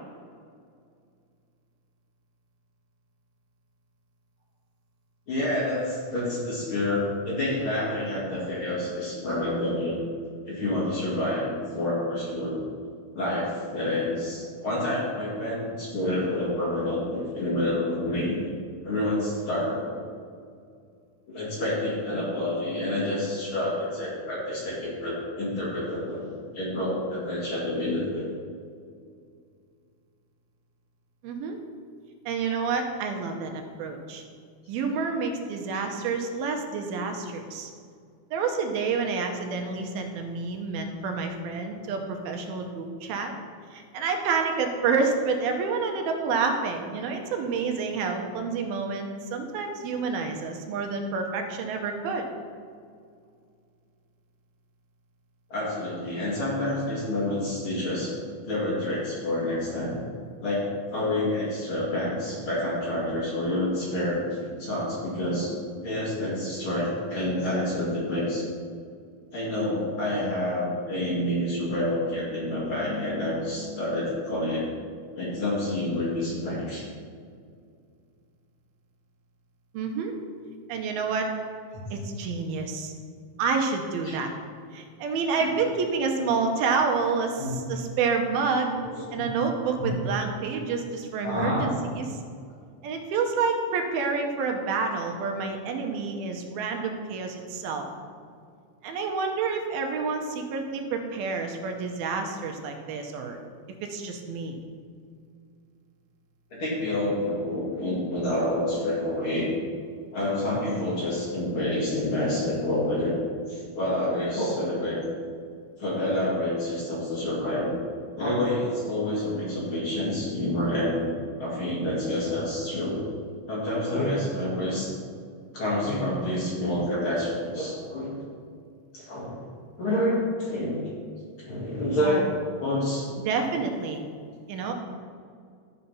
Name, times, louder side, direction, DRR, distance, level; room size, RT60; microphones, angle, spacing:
voice 1, 5.3-10.0 10.4-12.6 13.1-18.4 18.8-19.9 21.3-26.3 26.5-28.2 55.5-58.2 58.5-60.0 60.4-60.6 60.9-65.5 65.8-68.5 69.3-74.7 75.1-76.9 81.7-81.8 84.0-84.2 85.4-85.5 87.4-87.6 88.9-89.2 89.8-89.9 91.2-91.7 106.5-109.5 110.1-113.2 113.5-115.0 115.8-117.7 118.2-121.1 121.4-123.0 123.5-125.0 125.5-128.1 128.9-129.4 129.8-130.9 131.4-132.3 132.6-133.2, left 1 dB, 40° left, -6 dB, 2.4 m, -28 dB
voice 2, 31.2-31.6 32.3-34.2 34.7-37.7 38.3-43.3 43.7-52.3 79.7-80.1 80.7-81.3 81.9-82.9 83.4-84.3 84.7-88.8 89.1-92.1 92.8-97.9 98.8-103.4 103.8-104.6 132.0-132.2 133.3-134.0 134.5-134.7, right 4 dB, 80° right, 3 dB, 2.7 m, -28 dB
12.5 x 5.0 x 5.6 m, 2.2 s
omnidirectional pair, 4.3 m